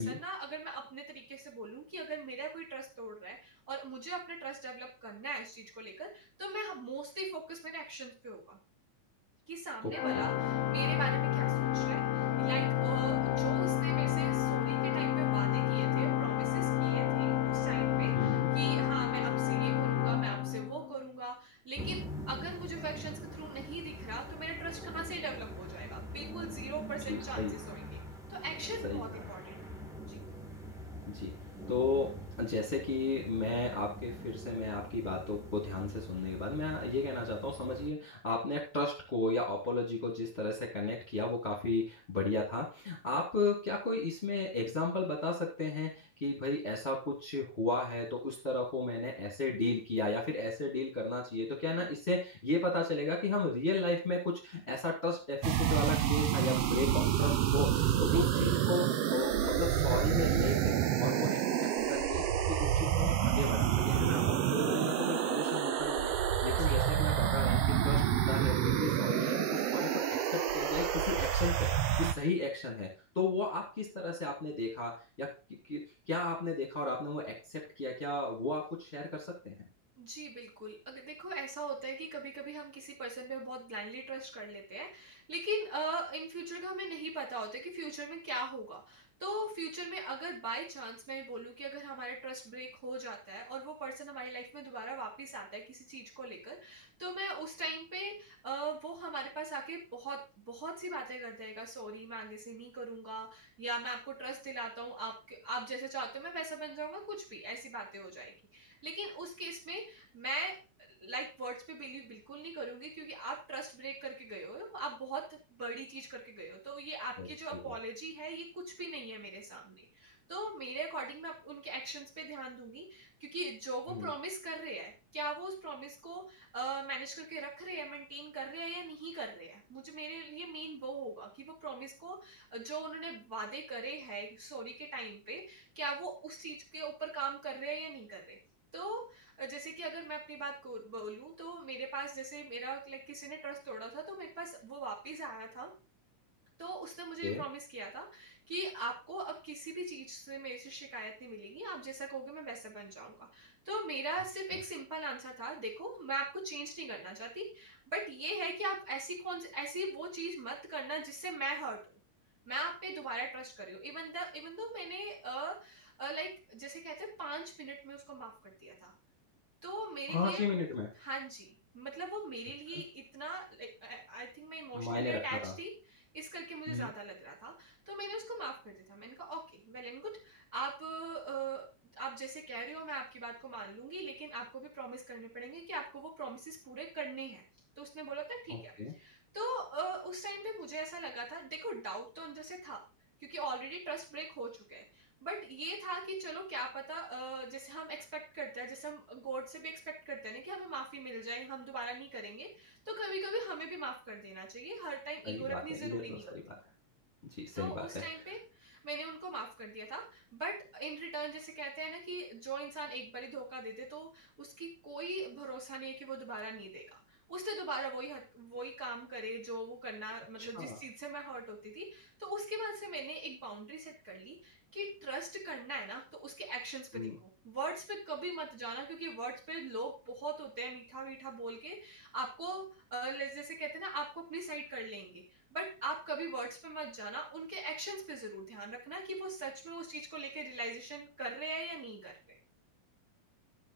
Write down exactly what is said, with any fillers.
जी। ना अगर मैं अपने तरीके से बोलूँ कि अगर मेरा कोई ट्रस्ट तोड़ रहा है और मुझे अपना ट्रस्ट डेवलप करना है इस चीज़ को लेकर, तो मैं मोस्टली फ़ोकस मेरे एक्शंस पे होगा, कि सामने ओके। वाला मेरे बारे में क्या सोच रहा है। लाइक अ, जो उसने मेरे से सॉरी के टाइम पे वादे किए थे, प्रॉमिसेस किए थे उस टाइम पे हुँ, कि हाँ, मैं अब से ये करूँगा, मैं अब से वो करूँगा। लेकिन अगर मुझे वो एक्शंस के थ्रू नहीं दिख रहा, तो मेरा ट्रस्ट कहाँ से डेवलप हो जाएगा? बिल्कुल ज़ीरो जी, परसेंट सही चांसेस होंगे। तो एक्शन सही बहुत कहा। इम्पोर्टेंट है। जी। जी, तो जैसे कि मैं आपके फिर से मैं आपकी बातों को ध्यान से सुनने के बाद मैं ये कहना चाहता हूँ समझिए आपने ट्रस्ट को या अपोलॉजी को जिस तरह से कनेक्ट किया वो काफ़ी बढ़िया था। आप क्या कोई इसमें एग्ज़ाम्पल बता सकते हैं कि भई ऐसा कुछ हुआ है तो उस तरह को मैंने ऐसे डील किया या फिर ऐसे डील करना चाहिए? तो क्या ना इससे ये पता चलेगा कि हम रियल लाइफ़ में कुछ ऐसा ट्रस्ट डेफ़िसिट वाला केस है या ब्रेक ऑफ ट्रस्ट हो तो उस चीज़ को तो मतलब सॉरी में लेके और वो एक्सेप्ट करके कि उस चीज़ को हम आगे बढ़ा सकें, है ना? और मेरे लाइफ में तो कोई सॉल्यूशन होता नहीं है, लेकिन जैसे कि मैं बता रहा हूँ कि ट्रस्ट टूटा है, फिर भी सॉरी है, उस सॉरी को एक्सेप्ट किया जाए किसी एक्शन से, कि सही एक्शन है, तो वो आप किस तरह से आपने देखा या कि कि क्या आपने देखा और आपने वो एक्सेप्ट किया? क्या वो आप कुछ शेयर कर सकते हैं? जी, बिल्कुल। अगर देखो ऐसा होता है कि कभी-कभी हम किसी पर्सन पे बहुत ब्लाइंडली ट्रस्ट कर लेते हैं, लेकिन अ, इन फ्यूचर का हमें नहीं पता होता कि फ्यूचर में क्या होगा। तो फ्यूचर में अगर बाय चांस मैं बोलूँ कि अगर हमारा ट्रस्ट ब्रेक हो जाता है और वो पर्सन हमारी लाइफ में दोबारा वापस आता है किसी चीज़ को लेकर, तो मैं उस टाइम पे अ, वो हमारे पास आके बहुत बहुत सी बातें कर देगा, सॉरी मैं आगे से नहीं करूँगा, या मैं आपको ट्रस्ट दिलाता हूँ, आप आप जैसे चाहते हो मैं वैसा बन जाऊँगा, कुछ भी ऐसी बातें हो जाएगी। लेकिन उस केस में मैं लाइक वर्ड्स पे बिलीव बिल्कुल नहीं करूंगी, क्योंकि आप ट्रस्ट ब्रेक करके गए हो, आप बहुत बड़ी चीज करके गए हो, तो ये आपकी जो ओके, अपॉलोजी है ये कुछ भी नहीं है मेरे सामने। तो मेरे अकॉर्डिंग मैं अप- उनके एक्शंस पे ध्यान दूंगी, क्योंकि जो वो हुँ, प्रॉमिस कर रहे हैं क्या वो उस प्रॉमिस को मैनेज करके रख रहे हैं, मेंटेन कर रहे हैं या नहीं कर रहे हैं। मुझे मेरे लिए मेन वो होगा कि वो प्रॉमिस को अ, जो उन्होंने वादे करे हैं सॉरी के टाइम पे, क्या वो उस चीज के ऊपर काम कर रहे हैं या नहीं कर रहे। तो अ, जैसे कि अगर मैं अपनी बात को बोलूँ, तो मेरे पास जैसे मेरा लाइक किसी ने ट्रस्ट तोड़ा था, तो मेरे पास वो वापस आया था। तो उसने मुझे ये ओके, प्रॉमिस किया था कि आपको अब किसी भी चीज़ से मेरे से शिकायत नहीं मिलेगी, आप जैसा कहोगे मैं वैसा बन जाऊँगा। तो मेरा सिर्फ़ अच्छा, एक सिंपल आंसर था, देखो मैं आपको चेंज नहीं करना चाहती, बट ये है कि आप ऐसी कौन सी ऐसी वो चीज़ मत करना जिससे मैं हर्ट हूँ। मैं आप पे दोबारा ट्रस्ट कर रही हूँ। इवन द इवन दो मैंने अ अ, लाइक जैसे कहते हैं पाँच मिनट में उसको माफ़ कर दिया था। तो मेरे पाँच लिए ही मिनट में? हाँ जी, मतलब वो मेरे लिए अच्छा, इतना लाइक आई थिंक मैं इमोशनली मायने रखता अटैच था। थी, इस करके मुझे हुँ, ज़्यादा लग रहा था। तो मैंने उसको माफ़ कर दिया था। मैंने कहा ओके, वेल एंड गुड, आप अ, आप जैसे कह रहे हो मैं आपकी बात को मान लूँगी, लेकिन आपको भी प्रॉमिस करने पड़ेंगे कि आपको वो प्रॉमिसेस पूरे करने हैं। तो उसने बोला था ठीक है। ओके, तो अ, उस टाइम पे मुझे ऐसा लगा था, देखो डाउट तो अंदर से था, क्योंकि ऑलरेडी ट्रस्ट ब्रेक हो चुका है। बट ये था कि चलो क्या पता, अ, जैसे हम एक्सपेक्ट करते हैं, जैसे हम गॉड से भी एक्सपेक्ट करते हैं ना कि हमें माफ़ी मिल जाए, हम दोबारा नहीं करेंगे, तो कभी-कभी हमें भी माफ़ कर देना चाहिए, हर टाइम सही ईगो बात रखनी है, ये ज़रूरी तो नहीं सही होती। बात है। जी, तो सही बात उस है। टाइम पे मैंने उनको माफ़ कर दिया था। बट इन रिटर्न जैसे कहते हैं ना कि जो इंसान एक बारी धोखा दे दे, तो उसकी कोई भरोसा नहीं है कि वो दोबारा नहीं देगा। उसने दोबारा वही हर वही काम करे जो वो करना, मतलब अच्छा, जिस चीज़ से मैं हर्ट होती थी। तो उसके बाद से मैंने एक बाउंड्री सेट कर ली कि ट्रस्ट करना है ना, तो उसके एक्शंस पे हुँ, देखो। वर्ड्स पे कभी मत जाना, क्योंकि वर्ड्स पे लोग बहुत होते हैं मीठा-मीठा बोल के आपको अ, ल जैसे कहते हैं ना आपको अपनी साइड कर लेंगे। बट आप कभी वर्ड्स पे मत जाना, उनके एक्शंस पे ज़रूर ध्यान रखना कि वो सच में उस चीज़ को लेके रियलाइज़ेशन कर रहे हैं या नहीं कर रहे।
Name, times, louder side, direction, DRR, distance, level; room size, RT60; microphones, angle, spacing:
voice 1, 0.0-8.6 9.5-22.0 22.3-28.0 28.3-29.6 30.0-30.2 51.7-52.0 58.0-58.2 66.5-66.9 80.0-110.6 111.0-138.4 138.7-145.7 146.6-161.8 162.5-168.3 168.6-168.9 169.6-170.5 171.0-181.7 182.0-187.4 187.8-192.8 193.2-206.3 207.5-217.0 217.3-235.2 235.5-242.1, right 2 dB, 30° right, 0 dB, 3.1 m, -41 dB
voice 2, 9.8-10.2 18.1-18.5 27.1-27.6 28.8-29.0 31.1-31.3 31.7-32.1 32.4-66.1 66.4-71.7 72.0-72.9 73.1-75.3 75.7-75.8 76.1-79.6 117.2-117.7 123.9-124.1 147.2-147.4 170.1-170.9 172.7-172.8 174.7-175.5 176.7-176.9 188.5-188.9 205.2-206.5 207.4-208.0 220.4-220.8 226.9-227.2, left 2 dB, 20° left, -3 dB, 2.3 m, -34 dB
Organ, 9.9-21.1, left 14 dB, 80° left, 1.5 m, -30 dB
sound 1, 21.7-37.9, equal, ahead, 1.3 m, -44 dB
sound 2, 55.4-72.1, right 11 dB, 70° right, 1.7 m, -29 dB
12.5 x 6.7 x 4.1 m, 0.32 s
omnidirectional pair, 3.4 m